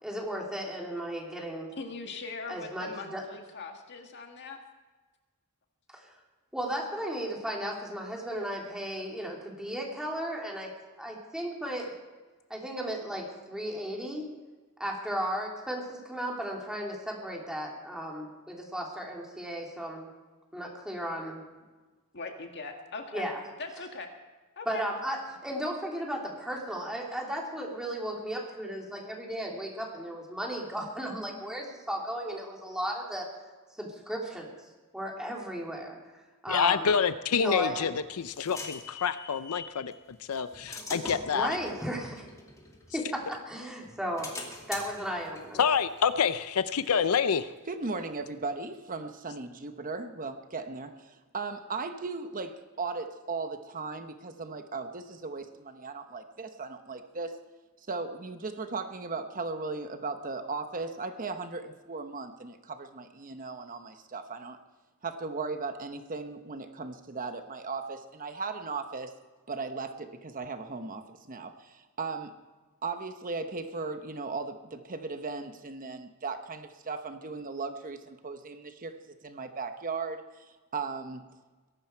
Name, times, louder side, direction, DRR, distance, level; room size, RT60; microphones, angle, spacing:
voice 1, 0.0-1.7 2.5-3.2 5.9-6.1 6.5-10.7 11.0-11.9 12.5-14.2 14.8-20.1 20.5-21.4 23.1-23.4 24.6-33.3 33.8-34.5 34.9-36.0 36.4-36.9 37.4-37.9 41.3-42.2 42.9-44.3 44.7-45.6, equal, 5° right, -2 dB, 3.1 m, -35 dB
voice 2, 1.8-4.6 22.1-23.2 23.6-24.1 24.6-24.8, left 3 dB, 50° left, 3 dB, 2.0 m, -40 dB
voice 3, 36.5-39.9 40.3-41.6 45.6-47.5, left 6 dB, 75° left, 12 dB, 0.6 m, -27 dB
sound 1, 37.6-39.8 40.3-43.4 43.8-47.3, left 3 dB, 15° left, 2.4 m, -44 dB
voice 4, 47.7-57.4 57.9-64.6 65.0-69.1 69.5-72.3 72.8-81.2, right 4 dB, 40° right, 8 dB, 1.0 m, -37 dB
22.0 x 11.5 x 4.5 m, 1.3 s
head